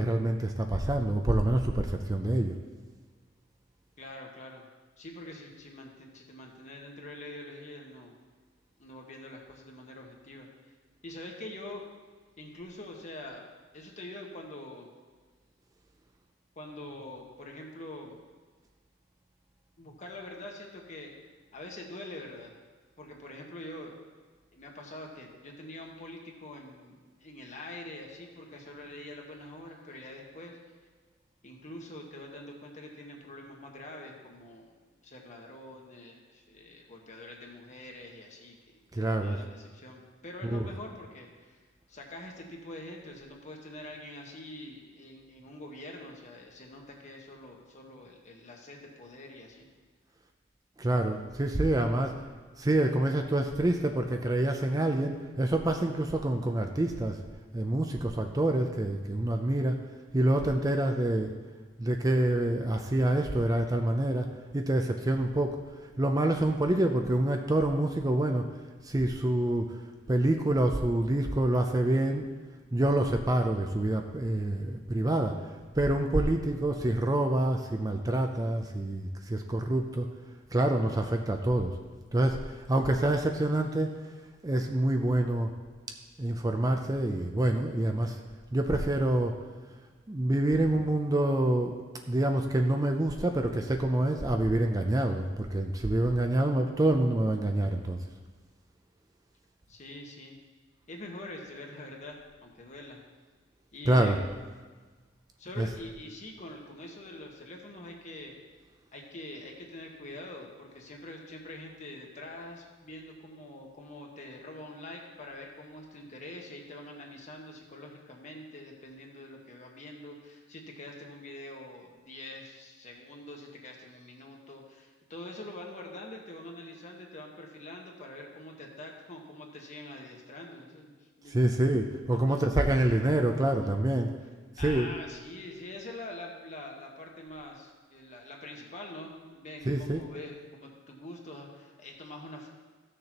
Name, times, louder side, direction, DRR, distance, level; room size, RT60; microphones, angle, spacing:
voice 1, 0.0-2.5 38.9-39.4 40.4-40.7 50.8-52.1 52.6-57.2 57.5-59.8 60.1-61.3 61.8-64.3 64.5-65.6 66.0-68.4 68.8-69.7 70.1-72.3 72.7-75.4 75.8-80.1 80.5-81.7 82.1-83.9 84.4-85.5 86.2-88.2 88.5-89.3 90.1-91.8 92.1-98.0 103.9-104.2 105.6-105.7 131.3-134.1 134.6-134.9 139.6-140.1, right 1 dB, 20° right, 4 dB, 0.5 m, -27 dB
voice 2, 4.0-4.6 5.0-8.1 8.8-10.5 11.0-11.8 12.4-13.4 13.7-14.9 16.6-18.1 19.8-21.1 21.5-22.5 23.0-24.0 24.5-30.6 31.4-38.6 38.9-41.6 41.9-49.7 99.7-100.3 100.9-103.0 103.7-104.3 105.4-108.4 108.9-131.5 132.3-132.4 134.6-142.5, left 1 dB, 40° left, 0 dB, 1.3 m, -45 dB
15.0 x 6.6 x 3.0 m, 1.4 s
head